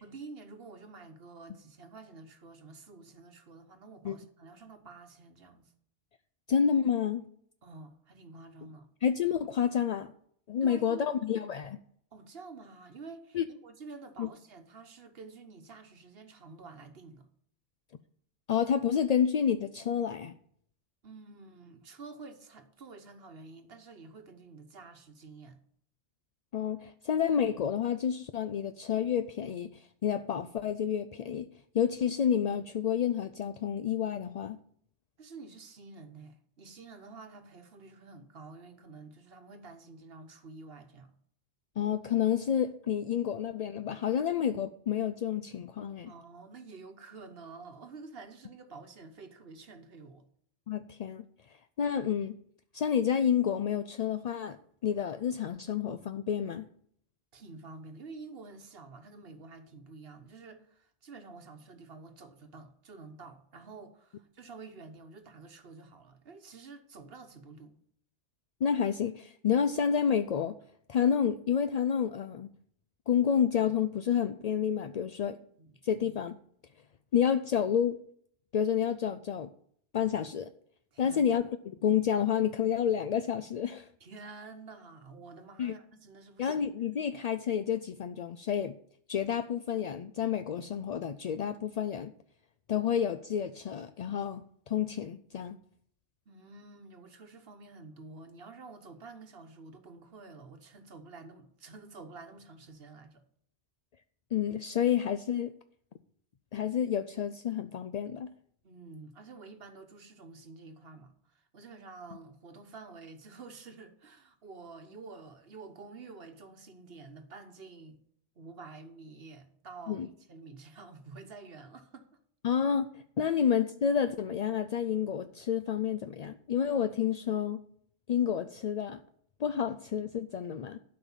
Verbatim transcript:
我第一年如果我就买个几千块钱的车，什么四五千的车的话，那我保险可能要上到八千这样子。真的吗？哦，还挺夸张的。还这么夸张啊？美对，国倒没有哎。哦，这样吗？因为英国这边的保险它是根据你驾驶时间长短来定的。哦，它不是根据你的车来啊。嗯，车会参作为参考原因，但是也会根据你的驾驶经验。嗯，像在美国的话，就是说你的车越便宜，你的保费就越便宜，尤其是你没有出过任何交通意外的话。但是你是新人呢，你新人的话，他赔付率就会很高，因为可能就是他们会担心经常出意外这样。哦，可能是你英国那边的吧，好像在美国没有这种情况哎。哦，那也有可能，反正就是那个保险费特别劝退我。我的天，那嗯，像你在英国没有车的话，你的日常生活方便吗？挺方便的，因为英国很小嘛，它跟美国还挺不一样的，就是基本上我想去的地方，我走就到就能到，然后就稍微远点，我就打个车就好了，因为其实走不了几步路。那还行。你要像在美国，它那种，因为它那种呃，公共交通不是很便利嘛，比如说一些地方你要走路，比如说你要走走半小时，但是天，你要等公交的话，你可能要两个小时。天呐，我的妈呀，那真的是不然后你行。你自己开车也就几分钟，所以绝大部分人在美国生活的绝大部分人都会有自己的车，然后通勤这样。嗯，有个车是方便很多，你要是让我走半个小时，我都崩溃了，我真走不来那么，真的走不来那么长时间来着。嗯，所以还是还是有车是很方便的。嗯，而且我一般都住市中心这一块儿嘛，我基本上活动范围就是我以我以我公寓为中心点的半径五百米到一嗯。千米这样，不会再远了。哦，那你们吃的怎么样啊？在英国吃方面怎么样？因为我听说英国吃的不好吃，是真的吗？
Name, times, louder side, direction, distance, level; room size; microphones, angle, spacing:
voice 1, 0.0-5.7 7.6-8.9 10.6-11.2 12.1-17.3 21.0-25.6 35.2-41.1 46.0-50.2 57.3-67.8 75.3-75.8 80.9-81.4 84.0-86.6 96.3-103.2 108.6-118.0 118.3-122.1, right 4 dB, 65° right, 1.3 m, -49 dB
voice 2, 6.5-7.2 9.0-10.1 10.5-11.8 13.3-13.5 14.2-14.3 18.5-20.3 26.5-31.5 31.7-34.6 41.8-46.1 50.7-51.2 51.8-52.4 52.7-54.6 54.8-56.7 68.6-70.6 70.9-72.5 73.1-75.4 75.8-76.4 77.1-78.0 78.5-79.5 79.9-80.5 81.0-83.9 85.6-85.7 86.4-88.7 89.1-92.1 92.7-95.6 104.3-105.5 106.5-108.3 119.9-120.1 122.4-127.6 128.1-129.0 129.4-130.8, left 8 dB, 55° left, 0.4 m, -29 dB
12.0 x 5.4 x 7.2 m
omnidirectional pair, 1.1 m